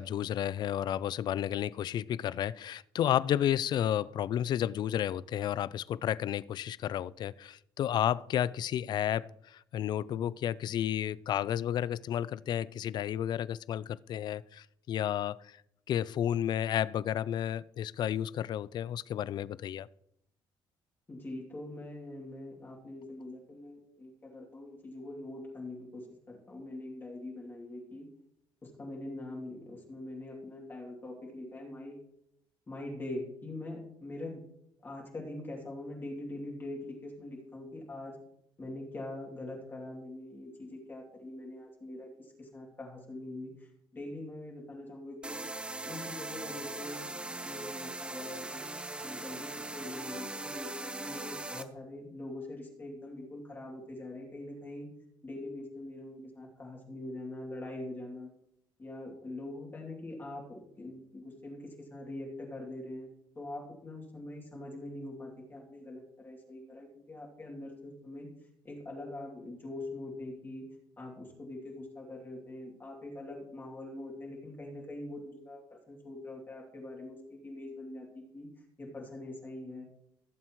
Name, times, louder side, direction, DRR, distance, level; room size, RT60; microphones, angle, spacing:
voice 1, 0.0-15.6 15.9-19.9, left 10 dB, 55° left, 20 dB, 0.3 m, -32 dB
voice 2, 21.1-28.1 28.6-32.0 32.7-34.4 34.8-38.1 38.6-45.4 45.8-48.6 49.0-54.9 55.2-58.3 58.8-63.1 63.3-68.3 68.6-70.6 71.0-78.5 78.8-79.9, left 1 dB, 25° left, -2 dB, 2.7 m, -43 dB
sound 1, 45.2-51.6, right 2 dB, 10° right, 0.6 m, -40 dB
16.5 x 7.4 x 3.1 m, 0.75 s
cardioid pair, 120°, 9 cm